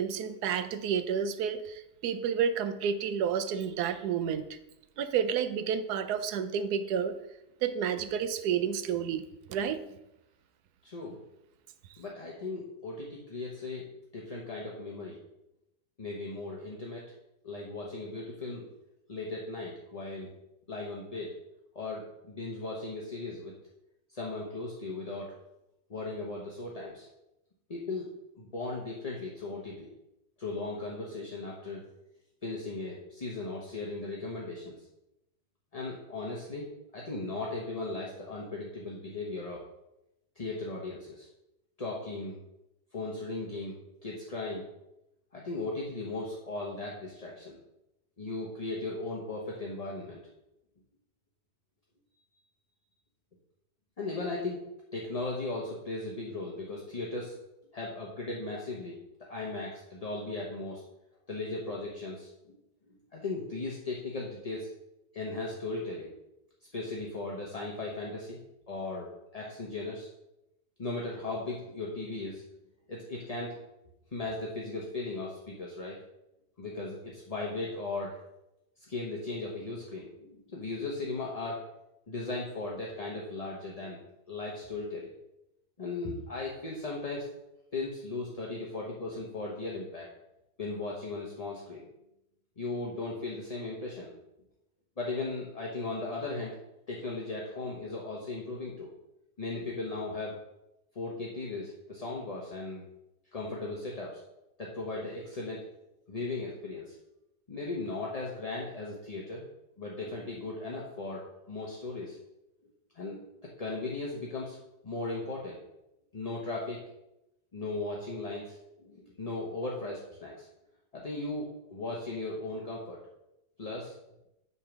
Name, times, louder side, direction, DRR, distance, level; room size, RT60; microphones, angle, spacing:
voice 1, 0.0-4.6 5.0-7.2 7.6-9.2 9.5-9.8, right 7 dB, 75° right, 11 dB, 1.1 m, -30 dB
voice 2, 10.8-11.2 12.0-13.9 14.1-15.2 16.0-17.1 17.4-18.6 19.1-20.3 20.7-21.3 21.7-23.5 24.1-25.3 25.9-27.1 27.7-28.1 28.4-29.9 30.4-31.8 32.4-34.7 35.7-36.7 36.9-39.6 40.4-41.3 41.8-42.4 42.9-44.7 45.3-47.6 48.2-50.2 54.0-54.6 54.9-57.4 57.7-59.0 59.3-60.8 61.3-62.6 62.9-64.7 65.1-66.1 66.7-68.4 68.7-70.1 70.8-72.4 72.9-73.6 74.1-76.0 76.6-78.2 78.9-81.6 82.1-84.0 84.3-85.1 85.8-87.3 87.7-90.1 90.6-91.9 92.6-94.1 95.0-96.6 96.9-98.9 99.4-100.4 100.9-102.8 103.3-104.2 104.6-105.6 106.1-107.0 107.5-109.4 109.8-112.2 112.9-114.6 114.8-115.6 116.1-116.8 117.5-120.5 120.9-123.0 123.6-123.9, left 2 dB, 30° left, -3 dB, 0.9 m, -37 dB
8.2 x 3.7 x 6.0 m, 0.89 s
omnidirectional pair, 1.8 m